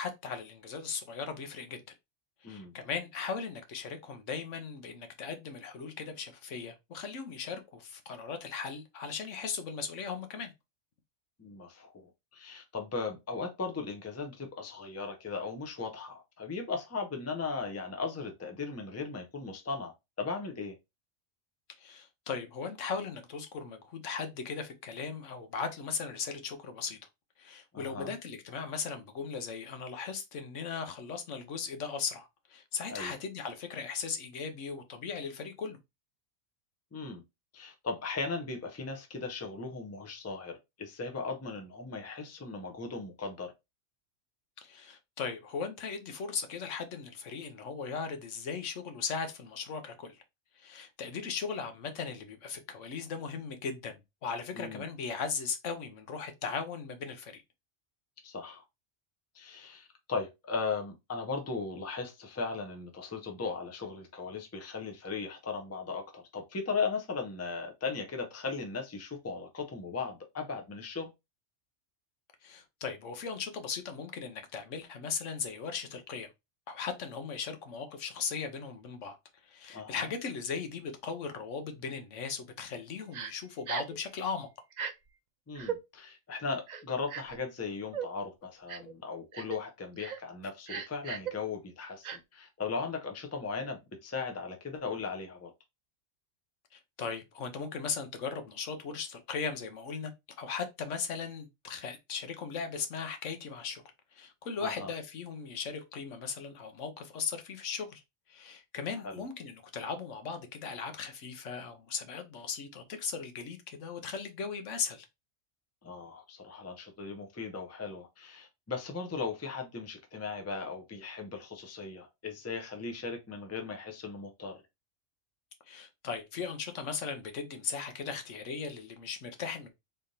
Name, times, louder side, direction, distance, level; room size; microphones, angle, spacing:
voice 1, 0.0-1.8 2.4-10.5 21.8-27.0 27.4-35.8 44.6-50.2 50.6-53.9 54.2-57.4 72.4-76.3 76.7-79.2 79.5-84.5 96.7-100.1 100.4-103.8 104.1-108.0 108.3-115.1 125.7-129.7, left 5 dB, 80° left, 1.1 m, -38 dB
voice 2, 11.4-20.8 27.7-28.1 32.9-33.1 36.9-37.2 37.5-43.5 54.5-54.8 58.2-58.6 59.3-71.1 79.7-80.1 85.5-95.5 104.6-104.9 109.0-109.2 115.8-124.6, left 4 dB, 20° left, 0.5 m, -37 dB
Crying sobbing, 83.1-83.3 83.7-84.0 84.7-84.9 85.6-85.8 86.7-87.4 87.9-88.1 88.7-88.9 89.3-89.6 90.0-90.2 90.7-91.3 92.0-92.2, right 7 dB, 55° right, 0.5 m, -37 dB
3.8 x 3.3 x 2.6 m
omnidirectional pair, 1.3 m